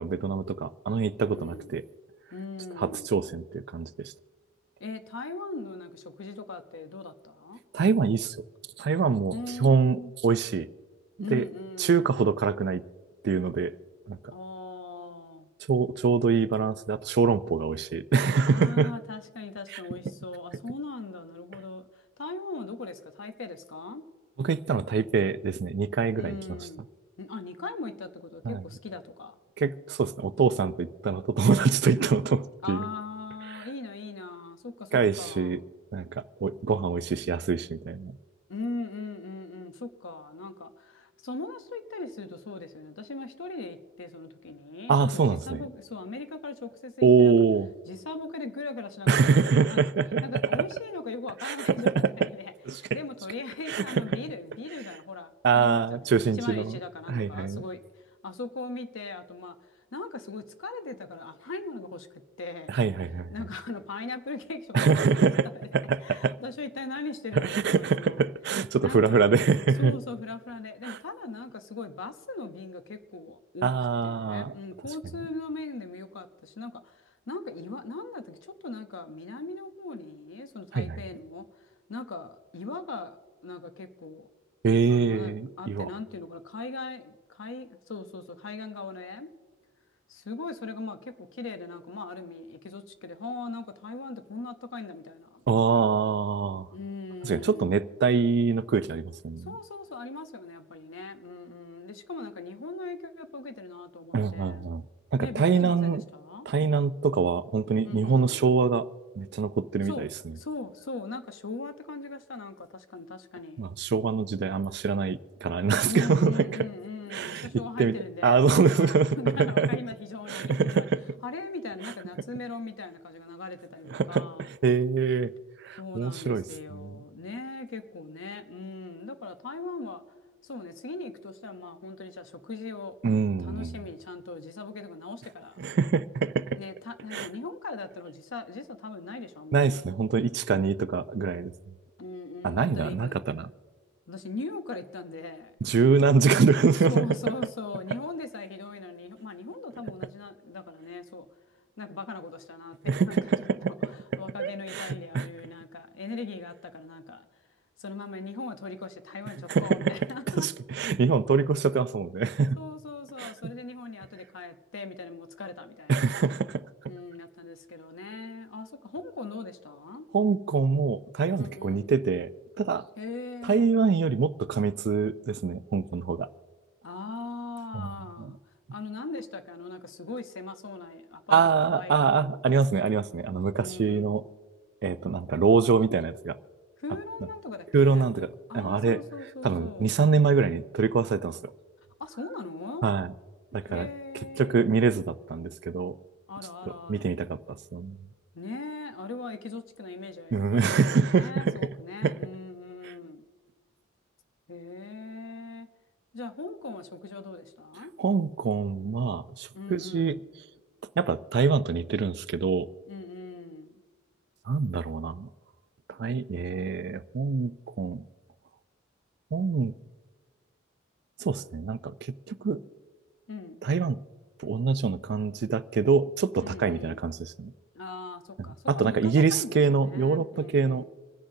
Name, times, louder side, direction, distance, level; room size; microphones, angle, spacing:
voice 1, 0.0-1.8 2.8-4.1 7.7-8.4 8.8-10.7 11.3-11.4 11.8-12.8 13.2-13.7 14.1-14.3 15.7-18.9 24.4-26.4 28.4-28.6 29.6-32.9 33.5-33.6 34.9-35.6 35.9-38.2 44.9-45.6 47.0-47.7 49.1-50.2 51.4-51.8 52.7-52.8 53.7-54.0 55.4-56.8 57.1-57.6 62.7-63.3 64.7-65.5 65.7-66.3 67.4-70.0 70.8-71.0 73.6-74.5 80.7-81.0 84.6-85.9 95.5-96.7 97.2-99.5 104.1-104.8 105.1-106.0 106.5-108.9 109.2-110.1 113.6-116.6 117.1-117.5 117.8-117.9 118.2-119.7 120.3-121.0 123.9-125.3 125.6-126.4 126.7-127.0 133.0-133.8 135.6-136.6 137.1-137.3 139.5-141.5 142.4-143.5 145.6-147.1 152.8-153.7 154.4-155.3 159.5-159.9 160.4-162.6 163.2-163.3 165.9-166.6 170.1-172.3 172.6-172.8 173.4-176.3 177.7-177.9 178.2-178.3 181.3-184.2 184.8-186.4 187.7-189.0 189.4-191.4 192.8-193.1 193.5-193.9 194.4-196.0 196.9-198.0 200.3-201.6 202.0-202.1 208.0-210.2 211.0-212.7 214.5-215.3 215.9-218.1 219.3-219.7 221.2-222.6 223.6-224.0 224.4-227.5 228.7-230.8, right 5 dB, 55° right, 0.4 m, -25 dB
voice 2, 1.3-1.7 2.3-3.1 4.8-7.6 9.3-10.1 11.2-12.1 14.3-15.5 18.5-24.0 26.2-26.8 27.2-29.4 31.9-32.2 32.6-35.6 38.5-47.3 47.9-49.8 50.2-51.9 52.2-55.8 56.4-57.8 58.2-59.6 59.9-62.1 62.4-62.8 63.3-65.7 66.0-68.2 68.8-69.3 69.8-73.7 74.0-81.4 81.9-83.2 83.4-84.3 84.9-89.3 90.1-95.4 96.7-97.7 99.5-104.7 105.2-106.5 107.8-108.4 109.8-110.1 110.4-113.6 115.8-120.9 121.2-124.5 125.8-130.0 130.4-133.0 133.5-135.6 136.6-139.8 142.0-143.2 144.1-145.6 146.9-151.3 151.8-152.8 153.1-153.5 153.8-157.3 157.8-160.5 162.6-166.3 166.9-170.1 171.4-171.9 173.0-173.7 176.8-178.4 178.7-182.3 183.6-184.1 186.8-189.9 192.0-192.9 193.7-194.6 196.3-197.2 198.3-203.3 204.5-205.7 206.1-207.9 209.5-210.2 212.9-213.8 223.3-223.6 226.4-227.0 227.7-230.8, left 3 dB, 80° left, 0.8 m, -39 dB
26.5 x 10.0 x 2.7 m
head